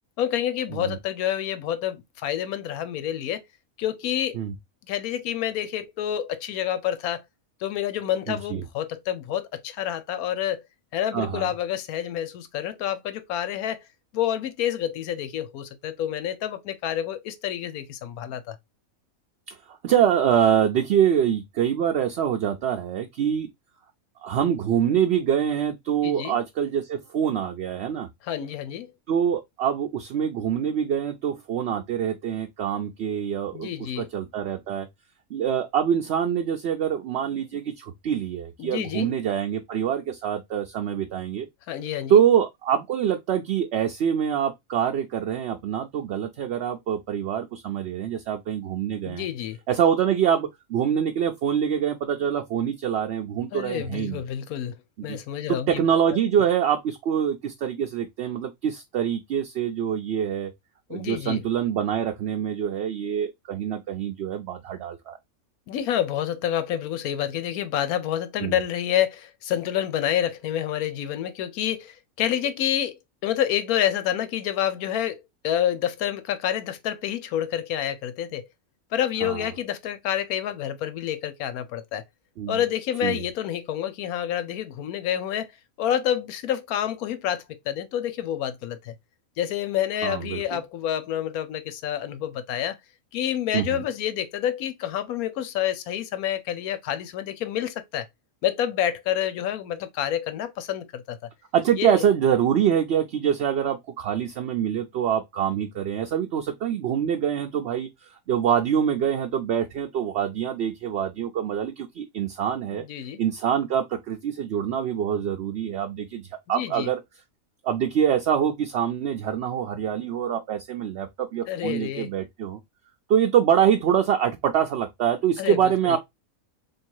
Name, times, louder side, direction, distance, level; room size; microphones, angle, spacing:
voice 1, 0.2-3.4 3.8-4.4 4.9-7.2 7.6-10.6 10.9-13.8 14.1-18.6 26.0-26.4 28.2-28.9 33.5-34.1 38.6-39.1 41.7-42.2 49.0-49.6 53.5-54.8 55.0-55.8 60.9-61.4 65.7-78.5 78.9-82.0 82.5-85.5 85.8-88.9 89.4-92.8 93.1-98.1 98.4-101.2 101.8-102.0 112.7-113.2 116.5-116.9 121.5-122.1 125.4-126.0, left 10 dB, 90° left, 1.1 m, -28 dB
voice 2, 8.3-8.6 11.1-11.5 19.5-23.5 24.2-28.1 29.1-34.9 35.3-41.5 42.1-49.3 49.7-54.2 55.0-55.2 55.5-60.5 60.9-65.2 68.4-68.6 79.2-79.4 82.4-82.6 83.0-83.2 90.0-90.6 93.5-93.8 101.5-107.9 108.3-112.8 113.2-116.2 116.5-117.0 117.6-122.6 123.1-126.0, right 9 dB, 60° right, 0.7 m, -25 dB
3.2 x 2.7 x 4.5 m
omnidirectional pair, 1.5 m